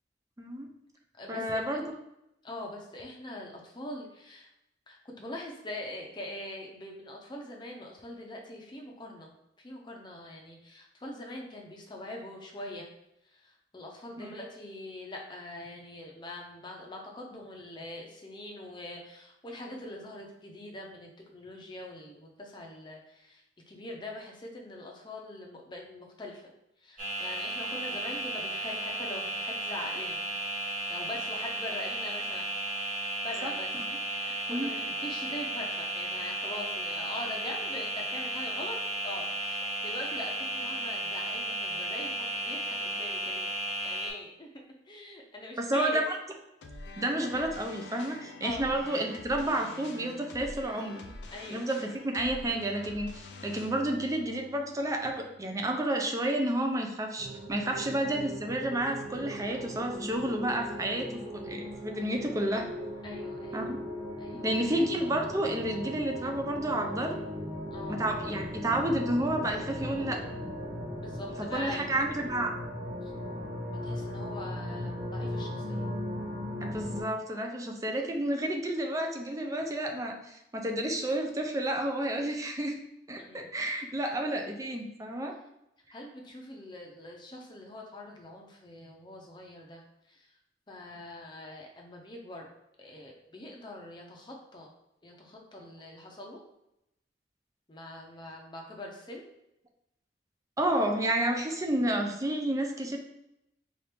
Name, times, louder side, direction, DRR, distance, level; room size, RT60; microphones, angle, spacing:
voice 1, 0.4-0.7 1.3-1.8 14.2-14.4 33.4-33.5 34.5-34.7 45.7-46.2 47.0-51.1 51.5-62.7 63.5-63.8 64.3-67.2 67.9-70.2 71.5-72.5 76.6-82.7 83.1-85.4 100.6-103.0, right 1 dB, 20° right, 2 dB, 0.5 m, -30 dB
voice 2, 1.2-1.6 2.4-4.5 4.9-9.3 9.6-12.9 13.2-26.5 26.8-30.2 30.9-32.5 33.2-38.8 39.0-43.5 43.8-44.5 44.9-46.1 46.9-47.1 48.4-48.6 51.3-51.7 57.7-57.9 63.0-63.6 64.2-64.5 67.7-68.0 71.0-71.9 73.0-73.1 73.8-75.9 83.2-83.5 85.9-89.8 90.1-90.3 90.7-92.5 92.8-94.7 95.0-96.4 97.7-99.2, left 1 dB, 25° left, 0 dB, 0.7 m, -43 dB
sound 1, 27.0-44.1, right 1 dB, 50° right, 1.3 m, -34 dB
sound 2, 46.6-55.8, left 2 dB, 80° left, 0.5 m, -46 dB
sound 3, 57.2-77.0, equal, 85° right, 1.4 m, -38 dB
4.4 x 2.5 x 3.4 m, 0.84 s
head